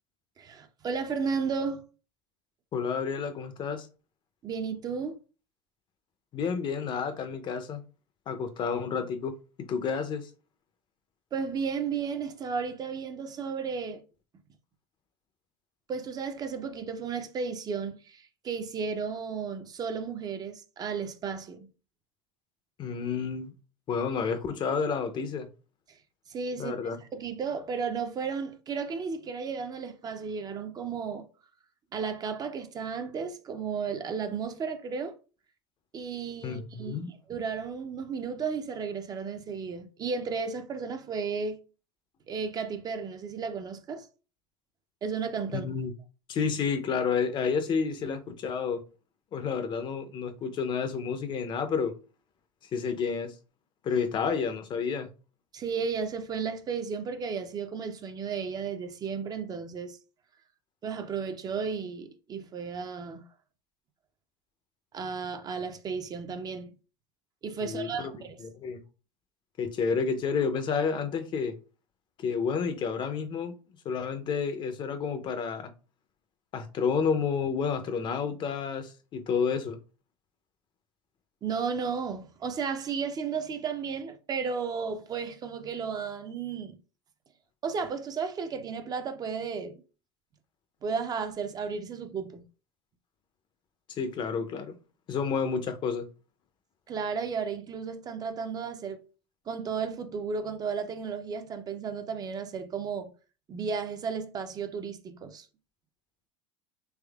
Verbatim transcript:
Hola Fernando, Hola Gabriela, ¿cómo estás? bien, ¿y tú? Bien, bien, nada, acá en mi casa, acostado un ratico. ¿Y tú qué haces? Pues bien, bien, estaba ahorita viendo sobre, pues tú sabes que hace poquito fue una expedición que hicieron solo mujeres al espacio. Mm, bueno, no había escuchado de la noticia, Sí, la sí, hace verdad. poquito, pero no fueron, creo que ni siquiera llegaron al espacio, llegaron como a la capa que está antes, como el- a la atmósfera, creo, y, Ujú. y duraron unos minutos y se regresaron enseguida. Y entre esas personas fue eh, Katy Perry, no sé si la conozcas, es una cantante. Mm, sí, sí, claro, a a ella sí, sí la he escuchado. Pues la verdad no, no escucho nada de su música ni nada, pero sí sé quién es. Pero y estaba ella, no sabía. Sí, ella se fue en la expedición porque había sido como el sueño de ella desde siempre, entonces pues aprovechó y, y fue a, a, a la expedición también. Y fue solo Uy, pero de qué mujeres. chévere. Qué chévere, qué chévere. Yo pensaba antes que, que bueno, y que ahora mismo solamente eso era como para astrónomos, bueno, astronautas y todo eso. No, no, o sea, sigue siendo así también, pero pues como que lo han... O sea, pues tú sabes que el que tiene plata puede, puede ajá, hacer, abrirse su cupo. Sí, claro, claro. Eso mueve muchas cosas. Claro, y ahora incluso están tratando de hacer, con todo el futuro, con toda la tecnología, están pensando también en hacer como viajes al espacio turísticos.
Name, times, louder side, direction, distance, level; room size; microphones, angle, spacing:
voice 1, 0.4-1.8 4.4-5.2 11.3-14.0 15.9-21.7 25.9-26.0 26.3-31.3 31.9-35.1 35.9-41.6 42.3-44.1 45.0-45.7 55.5-60.0 60.8-63.2 64.9-66.7 67.4-68.4 81.4-86.8 87.6-89.8 90.8-92.4 96.9-99.0 99.5-103.1 103.5-105.5, right 5 dB, 30° right, 0.4 m, -34 dB
voice 2, 2.7-3.9 6.3-7.8 8.3-9.3 9.6-10.3 22.8-23.5 23.9-25.5 26.6-27.0 36.4-37.1 45.5-45.9 46.3-48.8 49.3-51.9 52.7-53.3 53.8-55.1 67.6-68.1 68.4-68.8 69.6-71.5 72.2-73.5 73.8-75.7 76.5-79.8 93.9-94.7 95.1-96.1, left 6 dB, 35° left, 0.5 m, -30 dB
3.4 x 3.1 x 2.3 m
hypercardioid pair, 100°, 13 cm